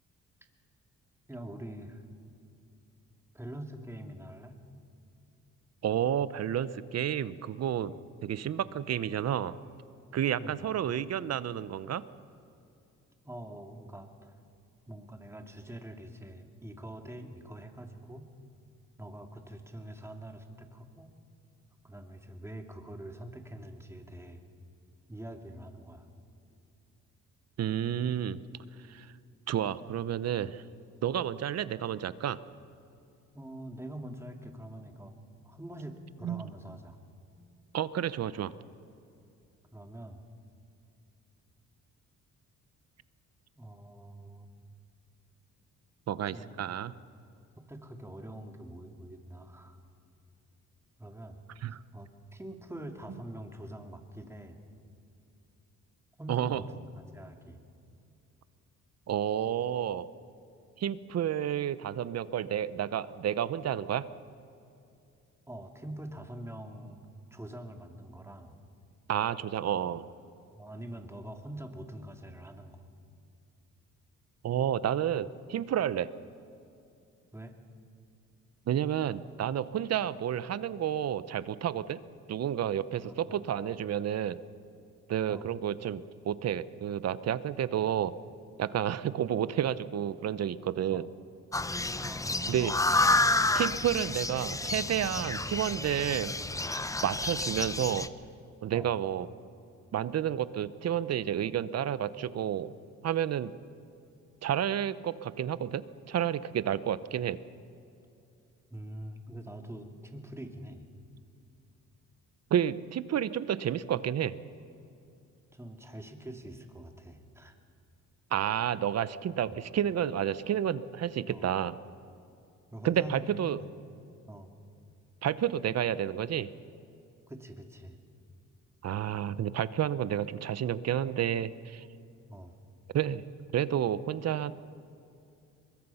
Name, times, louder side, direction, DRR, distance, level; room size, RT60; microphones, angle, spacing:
voice 1, 1.3-2.0 3.3-4.6 7.9-8.0 10.4-10.6 13.2-14.4 14.9-18.3 19.0-21.1 21.8-24.4 25.1-26.1 33.3-35.2 35.4-37.0 39.7-40.2 43.6-44.5 46.3-46.5 47.6-49.8 51.0-51.4 51.9-54.6 56.2-57.6 65.5-68.6 70.5-72.8 77.3-77.6 82.9-83.8 85.3-85.5 90.9-91.1 92.0-93.1 98.7-98.9 108.7-110.9 115.5-117.6 119.4-119.6 121.3-121.5 122.7-123.3 123.6-123.7 124.3-124.5 127.3-128.0 132.3-132.5, right 1 dB, 10° right, 4 dB, 2.4 m, -45 dB
voice 2, 5.8-7.9 8.2-9.5 10.1-12.0 27.6-28.4 28.9-29.1 29.5-30.6 31.0-32.4 36.2-36.4 37.7-38.5 46.1-46.9 51.6-51.8 56.3-56.6 59.1-60.1 60.8-64.1 69.1-70.0 74.4-76.1 78.7-82.0 82.3-84.4 85.1-88.1 88.6-91.1 92.5-92.7 93.5-96.3 97.0-98.1 98.6-99.3 99.9-102.7 103.0-103.5 104.4-107.4 112.5-114.4 118.3-121.8 122.8-123.6 125.2-126.5 128.8-131.9 132.9-133.2 133.5-134.5, right 10 dB, 55° right, 16 dB, 0.8 m, -30 dB
sound 1, 91.5-98.1, left 2 dB, 10° left, 0.7 m, -29 dB
23.5 x 22.0 x 5.7 m, 2.6 s
cardioid pair, 90°, 30 cm